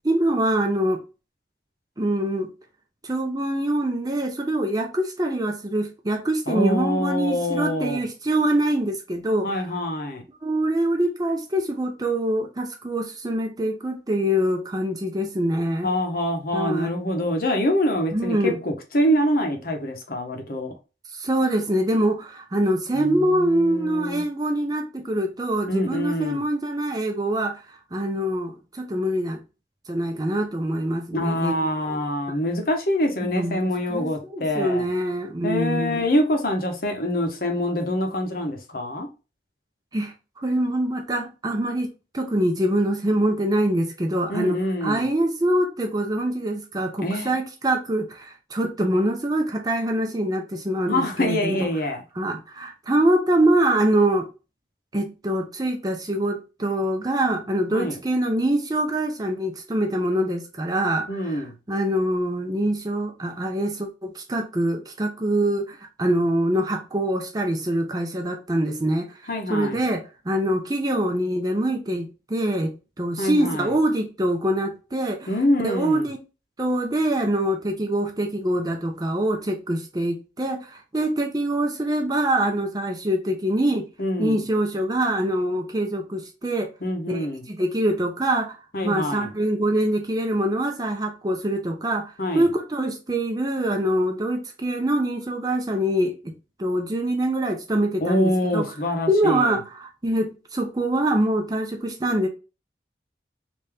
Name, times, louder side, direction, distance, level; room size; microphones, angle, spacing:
voice 1, 0.0-1.0 2.0-2.5 3.0-9.6 10.4-15.9 16.5-16.9 18.1-18.6 21.1-29.4 29.9-32.0 33.2-36.1 39.9-51.7 52.2-54.3 54.9-69.1 69.5-75.3 75.6-76.2 76.6-83.8 84.2-86.7 87.1-88.6 88.8-96.3 96.6-98.7 99.1-102.3, right 1 dB, 20° right, 0.5 m, -24 dB
voice 2, 6.5-8.0 9.4-10.2 15.8-20.7 22.9-24.2 25.7-26.4 31.1-34.9 35.4-39.1 44.3-45.0 47.0-47.3 50.9-52.0 57.7-58.0 61.1-61.5 69.3-69.8 73.2-73.7 75.3-76.1 84.0-84.4 86.8-87.4 88.7-89.3 92.2-92.5 98.0-99.5, left 1 dB, 50° left, 0.9 m, -25 dB
3.4 x 2.7 x 3.3 m
head